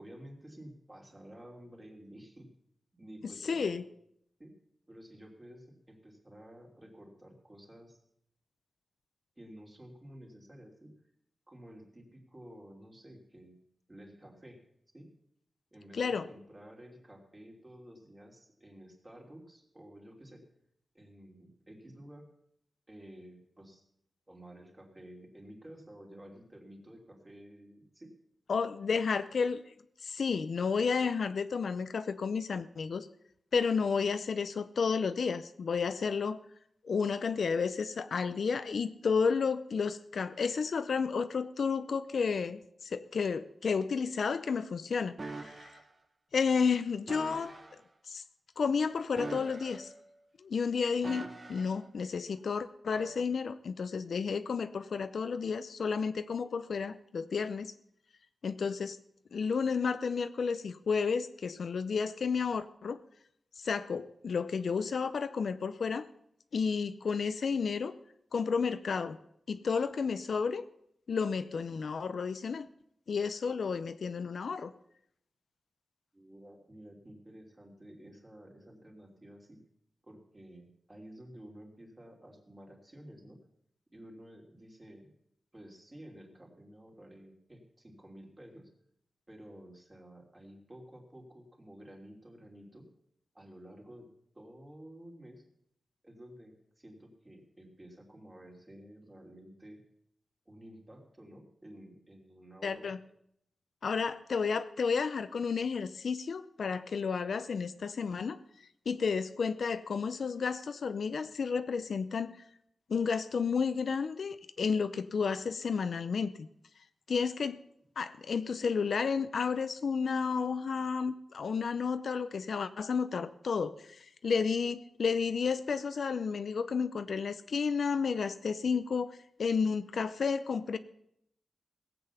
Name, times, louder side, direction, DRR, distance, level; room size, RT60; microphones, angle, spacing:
voice 1, 0.0-2.5 3.0-3.8 4.4-4.5 4.9-8.0 9.4-10.9 11.5-13.5 13.9-14.6 14.9-15.1 15.7-20.5 20.9-22.2 22.9-23.8 24.3-28.1 76.1-79.6 80.0-83.4 83.9-85.1 85.5-88.7 89.3-92.9 93.3-94.1 94.3-95.4 96.0-99.8 100.4-102.9, equal, 20° right, 1 dB, 3.0 m, -52 dB
voice 2, 3.4-3.8 16.0-16.3 28.5-29.7 30.0-33.1 33.5-36.4 36.8-45.7 46.3-47.6 48.1-48.2 48.6-49.9 50.4-57.7 58.4-59.0 59.3-63.0 63.6-66.1 66.5-67.9 68.3-69.2 69.5-70.6 71.1-72.7 73.1-74.7 102.6-103.0 103.8-108.4 108.9-112.3 112.9-116.5 117.1-117.6 118.0-130.8, left 5 dB, 70° left, 12 dB, 0.6 m, -32 dB
sound 1, 45.2-45.8 47.1-47.7 49.1-50.0 51.0-51.8 52.9-53.2, right 2 dB, 40° right, 1.8 m, -43 dB
17.5 x 7.8 x 6.9 m, 0.72 s
wide cardioid pair, 105°, 0 cm